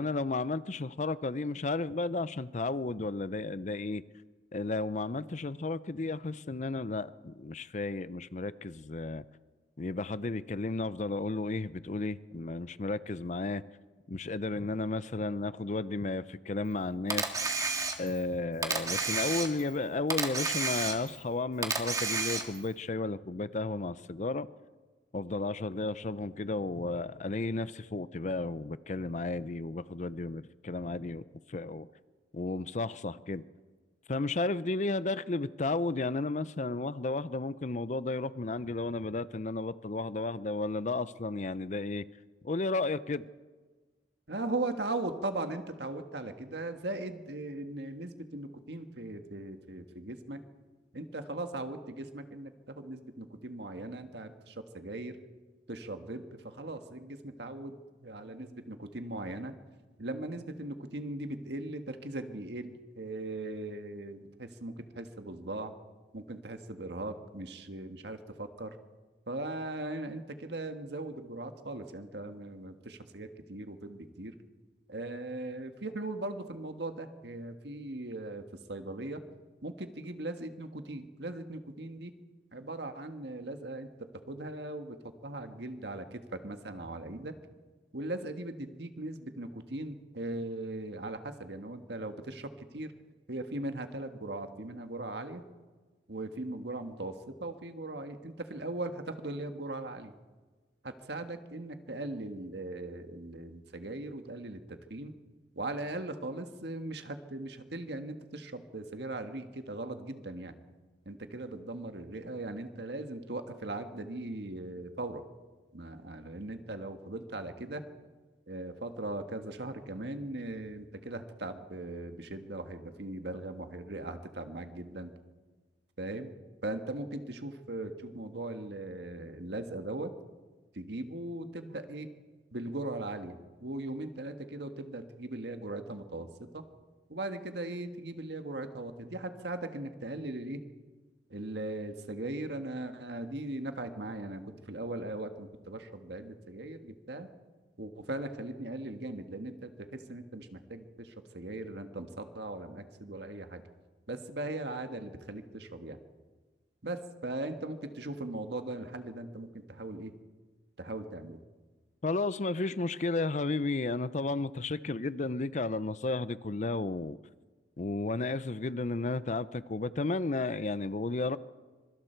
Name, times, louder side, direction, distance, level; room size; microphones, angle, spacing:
voice 1, 0.0-4.0 4.5-9.2 9.8-13.6 14.1-17.3 18.0-24.5 25.1-31.9 32.3-33.4 34.1-42.0 42.4-43.2 162.0-167.2 167.8-171.4, left 3 dB, 40° left, 0.5 m, -33 dB
Camera, 17.1-18.2 18.6-19.8 20.1-21.2 21.6-22.7, right 4 dB, 20° right, 1.7 m, -31 dB
voice 2, 44.3-50.4 50.9-55.2 55.7-59.5 60.0-65.7 66.1-68.8 69.3-74.3 74.9-79.2 79.6-82.1 82.5-87.3 87.9-92.9 93.3-95.4 96.1-100.1 100.8-105.1 105.5-110.5 111.0-115.2 115.7-117.8 118.5-125.1 126.0-126.3 126.6-130.1 130.7-132.1 132.5-136.6 137.1-140.6 141.3-147.3 147.8-153.6 154.1-156.0 156.8-160.1 160.8-161.4, right 2 dB, 65° right, 1.6 m, -39 dB
25.0 x 23.5 x 4.6 m
head